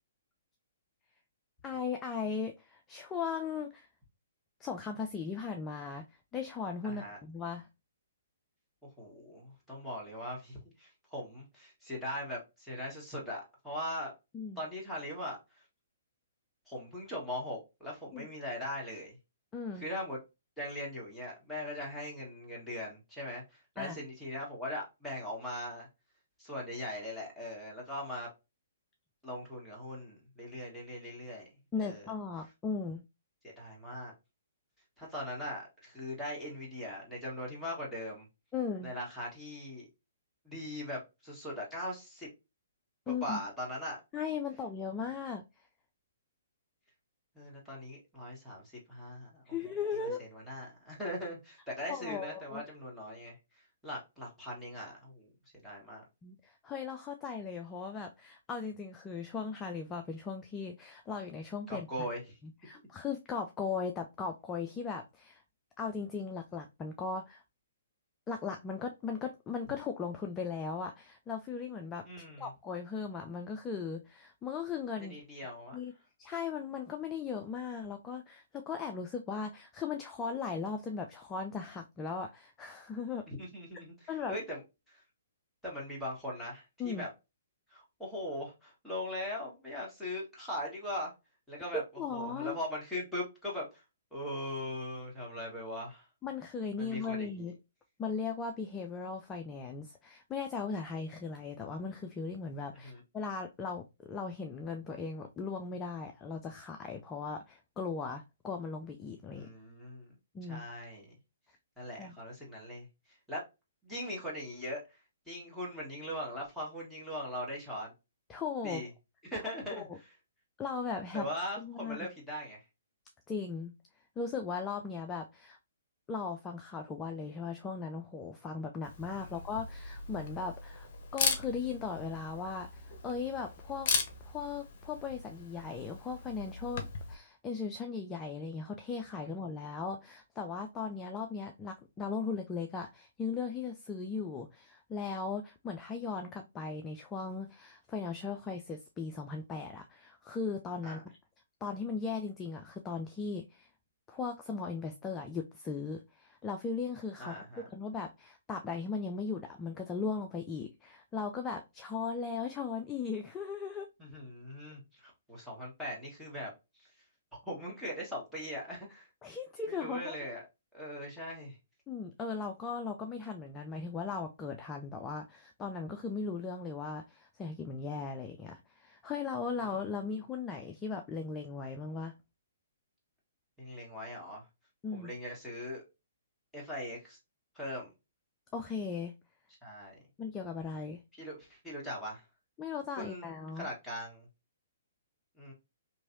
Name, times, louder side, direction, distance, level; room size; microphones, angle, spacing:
voice 1, 1.6-3.9 4.6-6.1 6.3-7.7 14.3-14.6 18.1-18.3 19.5-19.9 23.8-24.0 31.7-33.0 38.5-39.0 43.1-43.4 44.1-45.4 49.5-50.2 51.9-52.6 56.2-62.1 62.6-65.4 65.8-67.4 68.3-72.1 72.4-75.2 75.7-75.9 76.2-83.3 84.1-84.4 86.8-87.0 91.7-92.6 96.2-97.5 98.0-109.5 110.3-110.6 112.0-112.1 118.3-118.8 119.7-120.0 120.6-121.2 121.6-122.0 123.3-123.7 124.2-125.6 126.1-133.9 134.2-151.0 151.6-153.7 154.1-163.9 169.2-170.4 171.9-182.2 184.8-185.1 188.5-189.2 190.2-191.0 192.6-193.7, left 5 dB, 20° left, 0.4 m, -38 dB
voice 2, 6.8-7.2 9.0-14.1 14.6-15.4 16.7-19.2 19.8-20.2 20.6-25.9 26.4-28.3 29.2-31.4 31.8-32.1 33.4-34.1 35.0-38.3 38.8-39.9 40.4-42.3 43.1-44.0 47.3-49.5 49.9-53.4 53.8-56.0 61.7-62.2 72.0-72.5 75.0-75.8 83.3-84.6 84.9-85.0 85.6-87.1 87.7-91.1 91.5-91.8 92.1-93.8 94.1-96.1 96.8-97.5 102.8-103.0 109.3-110.1 110.4-111.2 111.8-112.9 113.3-113.4 113.8-115.0 115.3-117.9 118.6-118.9 119.2-120.1 121.1-122.6 129.2-129.3 150.8-151.0 157.2-157.7 164.0-166.9 167.3-169.1 169.7-170.4 170.7-171.6 183.6-184.4 184.9-185.8 186.5-187.2 187.5-187.9 189.6-190.0 191.2-192.2 193.0-194.3 195.4-195.5, left 1 dB, ahead, 1.5 m, -40 dB
Camera, 128.8-137.2, left 5 dB, 45° left, 0.7 m, -38 dB
3.0 x 2.8 x 2.6 m
figure-of-eight pair, 125°, 0 cm